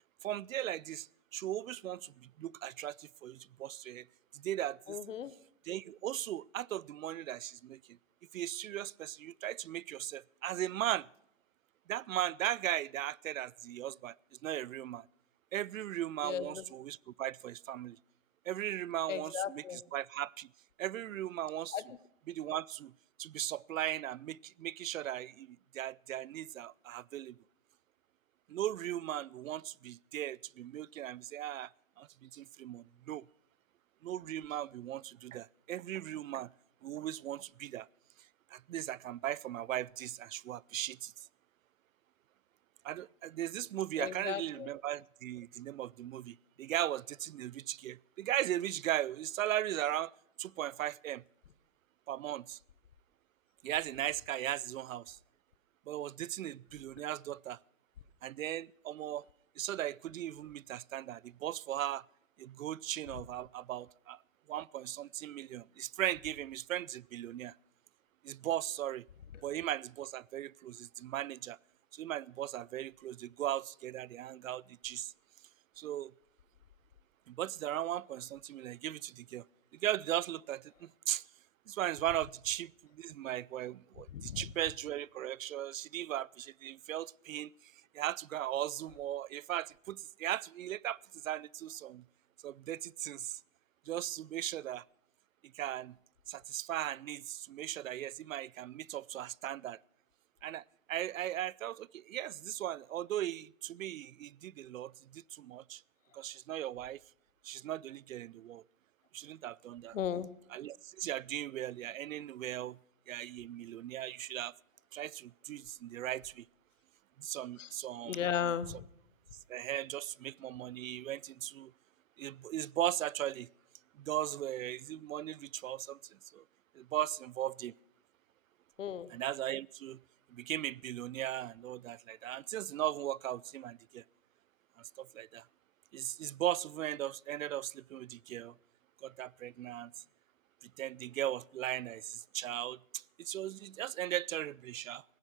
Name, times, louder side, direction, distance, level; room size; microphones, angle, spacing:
voice 1, 0.2-4.1 4.3-5.0 5.7-8.0 8.3-11.1 11.9-14.2 14.4-15.1 15.5-18.0 18.5-19.6 19.9-20.5 20.8-21.8 22.3-22.9 23.2-27.4 28.5-31.7 32.0-33.3 34.0-36.5 36.8-37.9 38.5-41.3 42.8-50.1 50.4-51.2 52.1-52.6 53.6-55.2 55.9-57.6 58.2-59.2 59.6-62.1 62.4-64.2 64.5-67.6 68.2-69.1 69.4-71.6 71.9-75.1 75.8-76.1 77.3-79.4 79.7-81.2 81.7-91.0 91.2-92.0 92.4-93.4 93.9-94.8 95.5-96.0 96.3-99.8 100.4-105.8 106.1-107.0 107.4-108.6 109.1-110.0 110.5-112.8 113.1-114.5 114.9-116.5 117.2-118.2 119.5-121.7 122.2-123.5 123.9-126.4 126.7-127.7 129.1-130.0 130.3-134.0 134.8-135.5 135.9-138.5 139.0-139.9 140.6-145.0, right 12 dB, 85° right, 0.5 m, -38 dB
voice 2, 4.9-5.3 16.2-16.6 19.1-19.8 21.7-21.8 44.0-44.7 69.3-69.4 84.1-84.4 109.9-110.3 117.6-117.7 118.0-118.9 128.8-129.1, left 8 dB, 70° left, 1.0 m, -36 dB
18.0 x 10.0 x 6.0 m
hypercardioid pair, 165°, 39 cm